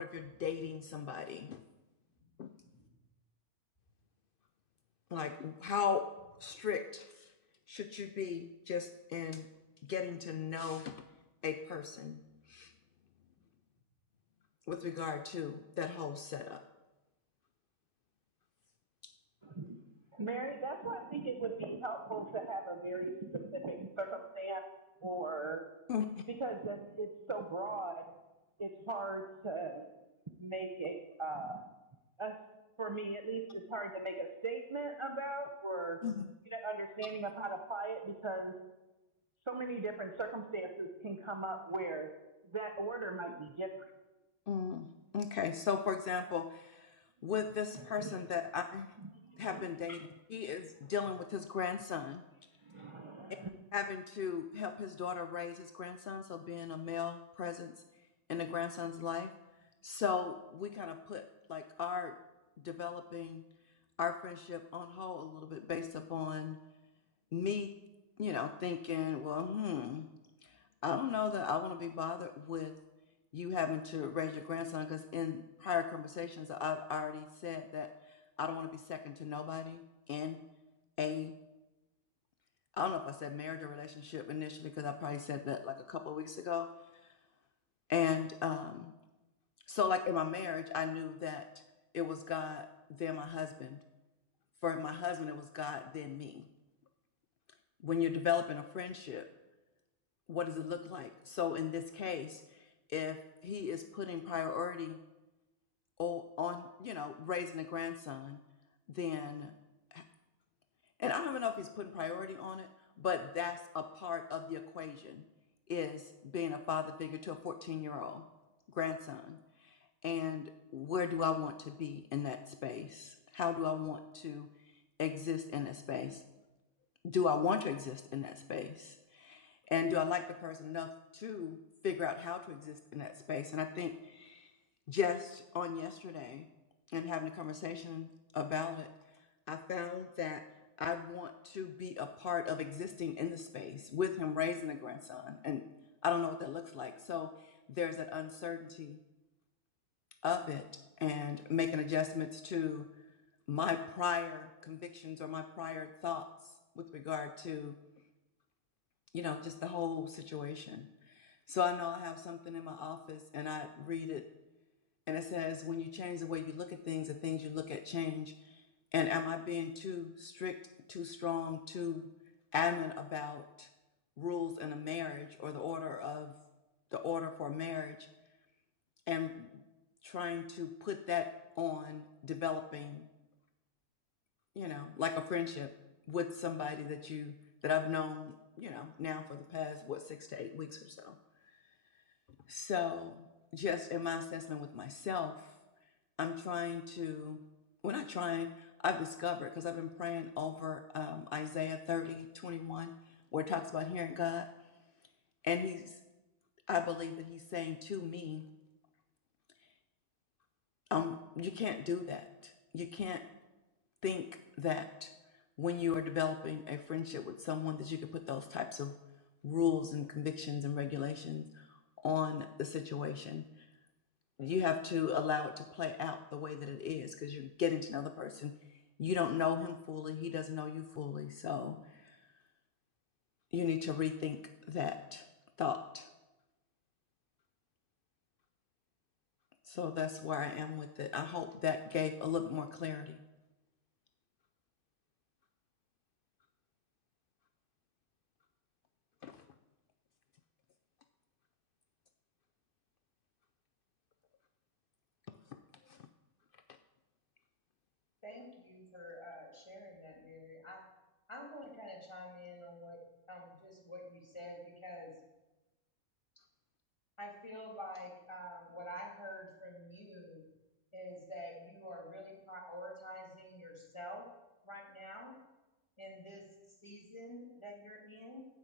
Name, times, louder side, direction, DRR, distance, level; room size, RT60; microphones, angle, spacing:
voice 1, 0.0-1.6 2.4-2.5 5.1-6.1 6.4-7.3 7.7-9.5 9.8-11.0 11.4-12.2 12.5-12.7 14.7-16.6 25.9-26.2 36.0-36.3 44.5-44.9 45.1-47.0 47.2-48.9 49.4-52.2 53.7-57.7 58.3-59.3 59.8-61.2 61.5-62.1 62.6-63.4 64.0-66.6 67.3-67.7 68.2-70.1 70.4-72.7 73.3-80.4 81.0-81.3 82.8-86.7 87.9-88.9 89.7-91.5 91.9-93.8 94.6-96.5 97.8-99.3 100.3-105.0 106.0-108.4 108.9-109.6 109.9-110.0 111.0-112.7 113.0-115.2 115.7-118.2 118.7-124.5 125.0-126.2 127.0-134.5 134.9-136.5 136.9-138.9 139.5-140.4 140.8-145.6 146.0-149.0 150.2-150.6 151.0-152.9 153.5-157.7 159.1-164.2 165.1-168.6 168.9-170.6 170.9-172.1 172.5-173.7 174.2-176.4 176.9-178.0 179.1-179.6 180.0-181.3 181.6-183.1 184.6-185.7 186.1-187.4 187.6-191.2 192.5-193.3 193.5-195.5 196.2-197.4 197.8-204.5 205.4-206.0 206.7-208.4 210.9-213.2 214.0-214.3 214.6-215.1 215.6-219.0 219.4-223.7 224.4-228.5 229.0-232.2 233.5-234.4 234.7-235.2 235.6-236.1 239.6-243.2 249.2-249.4 255.9-256.0, left 7 dB, 70° left, 9 dB, 0.5 m, -37 dB
voice 2, 19.4-19.8 20.1-24.6 25.0-25.6 26.3-28.1 28.6-29.9 30.3-31.6 32.2-32.4 32.8-36.0 36.5-38.6 39.5-42.1 42.4-43.9 47.7-48.1 49.0-50.0 52.6-53.5, right 2 dB, 30° right, 5 dB, 0.6 m, -39 dB
voice 3, 258.2-260.8 261.3-263.0 263.3-265.1 267.2-270.4 270.9-274.3 274.6-275.4 276.0-276.5 276.8-278.5, left 1 dB, 20° left, 0 dB, 2.4 m, -48 dB
9.3 x 9.0 x 8.1 m, 1.1 s
omnidirectional pair, 1.6 m